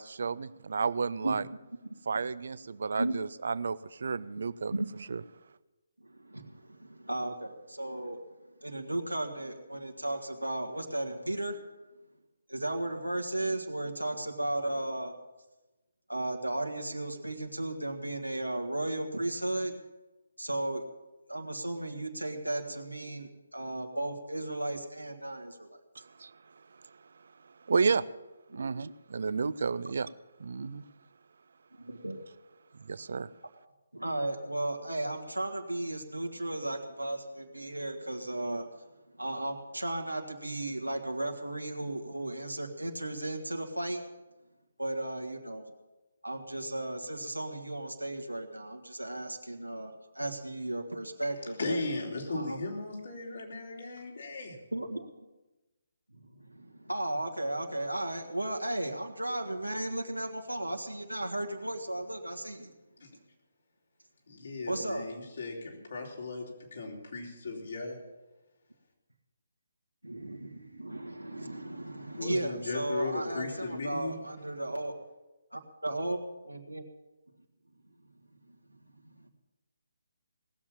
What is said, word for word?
show me, and I wouldn't like fight against it, but I just I know for sure the new covenant for sure. Uh, so in the new covenant, when it talks about what's that in Peter, is that where the verse is where it talks about uh, uh, the audience he was speaking to, them being a uh, royal priesthood? So I'm assuming you take that to mean uh, both Israelites and non-Israelites. Well, yeah. Mm-hmm. In the new covenant, yeah. Mm-hmm. Yes, sir. All right. Well, hey, I'm trying to be as neutral as I can possibly be here because uh, I'm trying not to be like a referee who who insert, enters into the fight. But uh, you know, I'm just uh, since it's only you on stage right now, I'm just asking uh, asking you your perspective. Damn, it's only him on stage right now, gang. Damn. Oh, okay, okay, all right. Well, hey, I'm driving, man. I ain't looking at my phone. I see you now. I heard your voice, so I look. I see you. Yeah, What's man. Up? You said, can proselytes become priests of Yah? Wasn't yeah, Jethro so the priest of Midian? Under the oath, under the oath, and then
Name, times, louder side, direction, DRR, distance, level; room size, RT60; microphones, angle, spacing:
voice 1, 0.0-1.4 2.1-4.8 5.1-5.2 26.2-26.3 27.7-28.0 28.5-30.1 30.4-30.8 32.8-33.3, right 5 dB, 55° right, 16 dB, 0.6 m, -31 dB
voice 2, 6.0-8.2 8.6-11.6 12.5-15.1 16.1-19.7 20.4-20.8 21.3-25.8 28.5-28.8 30.6-30.7 31.8-32.2 33.9-38.9 39.2-44.0 44.8-45.6 46.2-51.8 52.3-52.6 54.7-55.1 56.2-62.7 64.7-65.1 70.0-74.9 75.5-76.2 76.5-76.8 79.2-79.3, right 1 dB, 90° right, 3 dB, 1.9 m, -35 dB
voice 3, 51.6-54.6 63.0-63.1 64.3-68.0 72.1-74.2, left 3 dB, 60° left, -1 dB, 3.6 m, -36 dB
19.0 x 7.3 x 8.7 m, 1.1 s
figure-of-eight pair, 145°, 0 cm